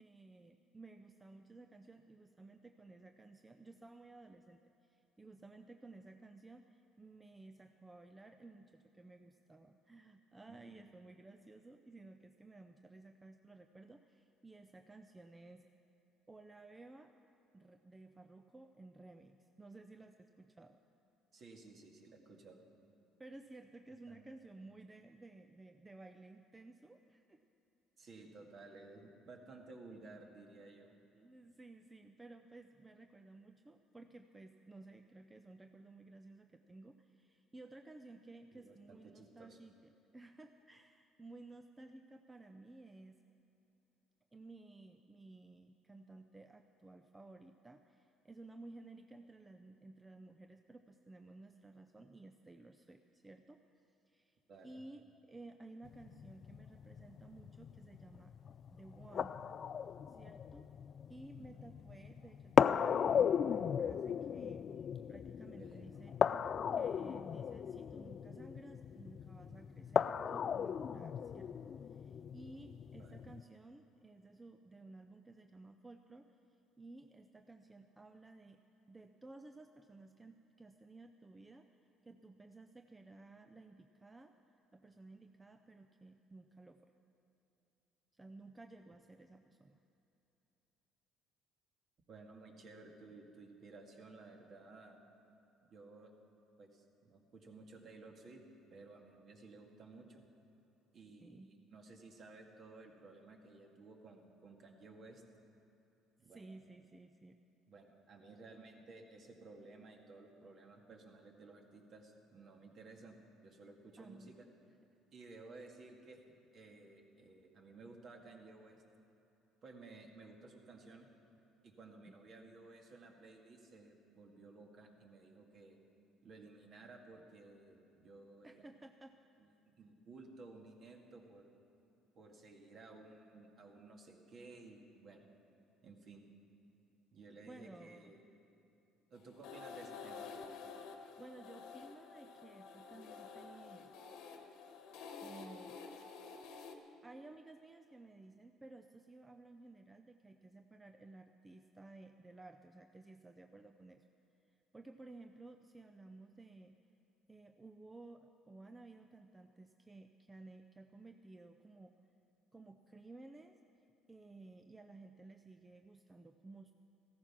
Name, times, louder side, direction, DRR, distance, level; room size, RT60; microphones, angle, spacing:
voice 1, 0.0-15.7 16.3-17.1 17.5-20.8 23.2-27.4 31.1-43.2 44.3-53.6 54.1-54.4 54.6-58.3 58.7-59.4 60.1-60.7 61.1-66.4 66.7-76.3 76.8-78.6 78.9-81.7 82.0-84.3 84.7-86.9 88.1-89.8 101.2-101.5 106.2-107.4 114.0-114.4 122.1-122.2 128.4-129.2 137.4-138.1 141.2-143.9 145.2-145.8 147.0-154.0 154.4-156.8 157.3-162.0 162.5-163.6 164.1-166.7, right 2 dB, 15° right, 6 dB, 0.5 m, -56 dB
voice 2, 10.5-10.8 21.3-22.6 24.1-24.2 28.0-30.9 38.5-39.6 54.5-54.7 61.4-61.7 65.6-65.8 73.0-73.4 92.1-95.0 95.6-96.1 96.6-98.4 98.7-100.2 100.9-105.2 106.2-106.6 107.7-113.2 113.4-114.5 115.1-116.2 116.5-118.8 119.6-121.1 121.6-125.8 126.2-128.6 129.4-131.5 132.2-135.3 135.8-136.2 137.1-138.2 139.1-140.5, right 3 dB, 45° right, 2 dB, 2.0 m, -56 dB
sound 1, 55.9-73.4, left 8 dB, 45° left, 0.3 m, -36 dB
sound 2, 139.1-146.7, left 5 dB, 80° left, 1.3 m, -50 dB
15.5 x 14.0 x 5.9 m, 2.9 s
cardioid pair, 120°, 0 cm